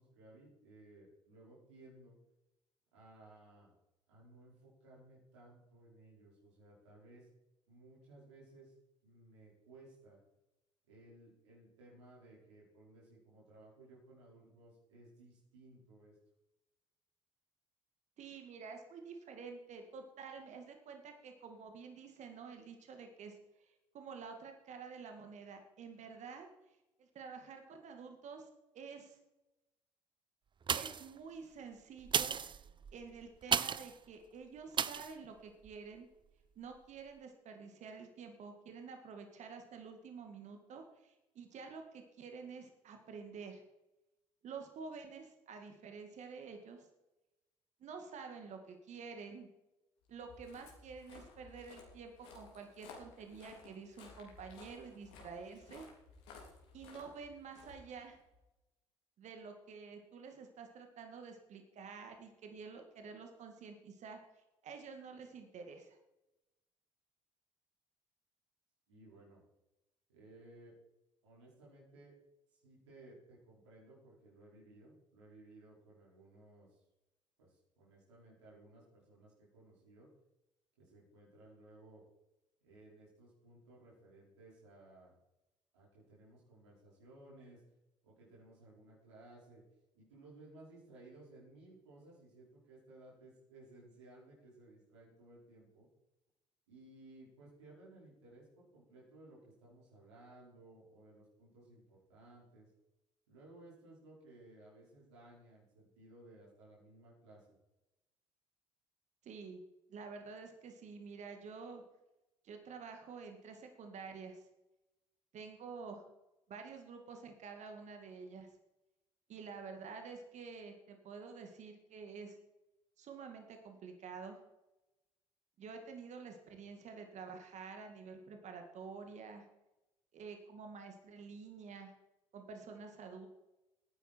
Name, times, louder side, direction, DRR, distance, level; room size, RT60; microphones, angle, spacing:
voice 1, 0.0-2.1 2.9-3.7 4.1-7.3 7.7-8.7 9.0-10.2 10.9-16.2 68.9-69.4 70.1-70.7 71.2-72.1 72.5-76.8 77.4-80.1 80.8-82.0 82.6-85.1 85.7-87.6 88.0-89.6 89.9-95.9 96.7-102.7 103.3-107.4, right 2 dB, 85° right, -6 dB, 5.0 m, -59 dB
voice 2, 18.2-26.5 27.0-28.5 28.7-29.2 30.7-32.4 32.9-36.1 36.6-43.6 44.4-46.9 47.8-49.5 50.1-55.9 56.7-58.2 59.2-64.2 64.6-66.0 109.2-109.6 109.9-111.8 112.4-114.5 115.3-116.0 116.5-118.5 119.3-122.4 123.0-124.4 125.6-129.5 130.1-131.9 132.3-133.3, right 5 dB, 55° right, 5 dB, 2.1 m, -49 dB
sound 1, 30.6-31.2 32.0-34.0 34.7-35.1 35.7-35.8, right 7 dB, 35° right, 0.6 m, -35 dB
Walk footsteps, 50.1-58.4, left 4 dB, 80° left, 3.3 m, -57 dB
17.0 x 9.7 x 4.5 m, 0.96 s
hypercardioid pair, 55°, 14 cm